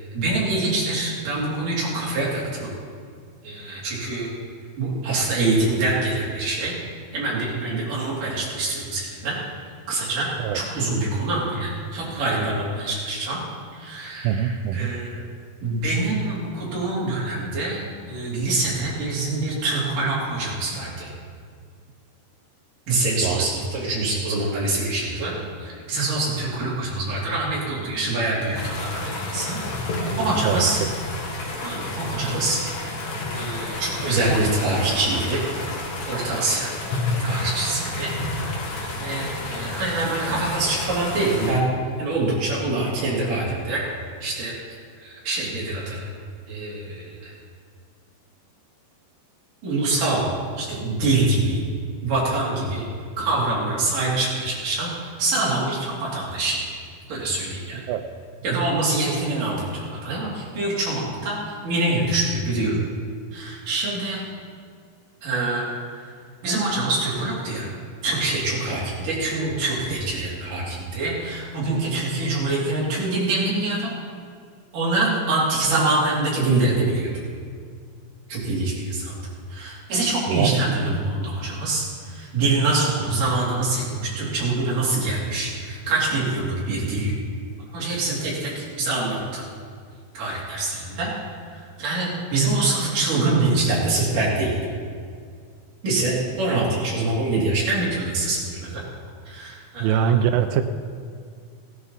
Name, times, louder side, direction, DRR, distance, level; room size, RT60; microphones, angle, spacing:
voice 1, 0.0-2.7 3.4-4.3 4.8-6.8 7.1-9.4 9.9-13.4 13.8-15.2 15.6-21.1 22.9-30.8 31.6-35.4 36.1-36.7 37.2-41.6 42.0-43.8 44.2-44.5 45.0-46.0 46.5-47.3 49.6-50.3 50.6-51.6 52.0-52.8 53.2-56.6 57.1-57.8 58.4-62.8 63.3-64.2 65.2-65.6 65.9-66.0 66.4-67.7 68.0-73.9 74.7-77.1 78.3-79.1 79.5-87.1 87.7-89.4 90.1-91.1 91.6-94.6 95.8-98.8 99.3-100.1, right 2 dB, 55° right, -5 dB, 4.4 m, -25 dB
voice 2, 14.2-14.9 23.2-23.4 30.0-30.9 57.9-58.0 80.3-80.6 99.8-100.6, right 9 dB, 85° right, 8 dB, 2.0 m, -23 dB
sound 1, 28.5-41.5, left 2 dB, 55° left, 2.3 m, -30 dB
17.0 x 11.0 x 4.0 m, 2.1 s
omnidirectional pair, 4.5 m